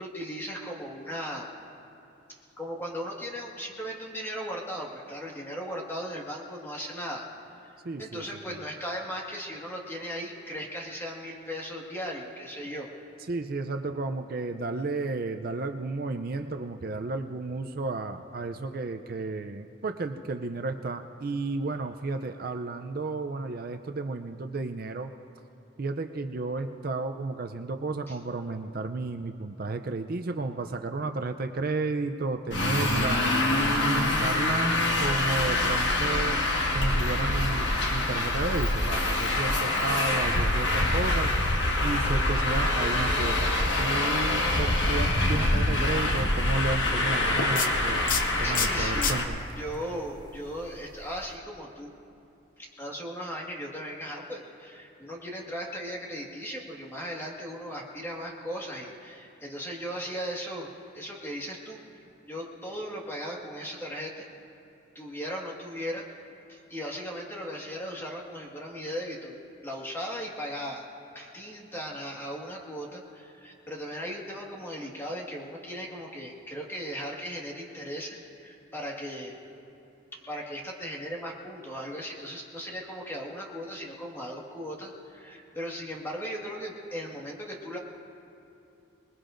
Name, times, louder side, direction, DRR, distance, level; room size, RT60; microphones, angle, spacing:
voice 1, 0.0-1.5 2.3-7.3 7.6-7.7 8.0-12.9 28.1-28.2 48.4-49.2 49.6-51.9 52.6-60.7 60.9-62.0 62.3-64.2 64.9-66.0 66.5-70.9 71.1-79.4 80.1-87.8, equal, 10° left, -2 dB, 1.7 m, -37 dB
voice 2, 7.8-8.6 13.3-25.1 25.8-33.3 33.8-36.4 36.7-41.3 41.8-48.1 48.4-49.4, right 3 dB, 45° right, 6 dB, 0.5 m, -32 dB
Traffic noise roadway noise, 32.5-49.2, left 1 dB, 60° left, 1.6 m, -25 dB
sound 1, 44.7-51.3, left 5 dB, 40° left, 0.8 m, -35 dB
25.5 x 20.5 x 2.6 m, 2.7 s
head